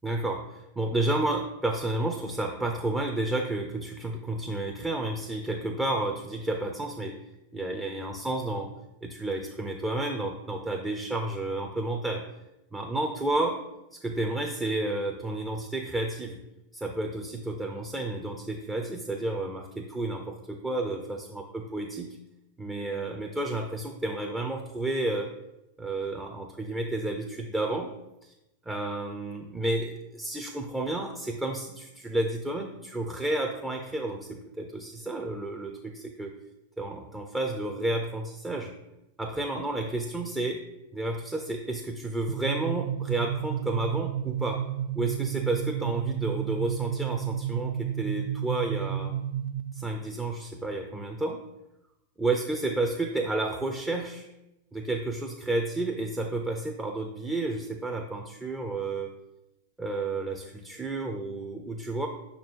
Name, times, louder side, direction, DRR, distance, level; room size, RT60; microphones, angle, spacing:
voice 1, 0.0-7.2 7.5-8.7 9.0-12.2 12.7-13.6 14.0-16.4 16.7-22.2 22.6-25.3 25.8-27.9 28.2-28.3 28.7-36.3 36.8-38.7 39.2-40.6 40.9-44.6 45.0-49.1 49.7-51.4 52.2-54.3 54.7-59.1 59.8-62.1, right 2 dB, 10° right, 1 dB, 0.6 m, -31 dB
sound 1, 42.3-49.8, right 9 dB, 50° right, 0.3 m, -31 dB
6.1 x 4.2 x 4.2 m, 0.93 s
figure-of-eight pair, 95°, 0 cm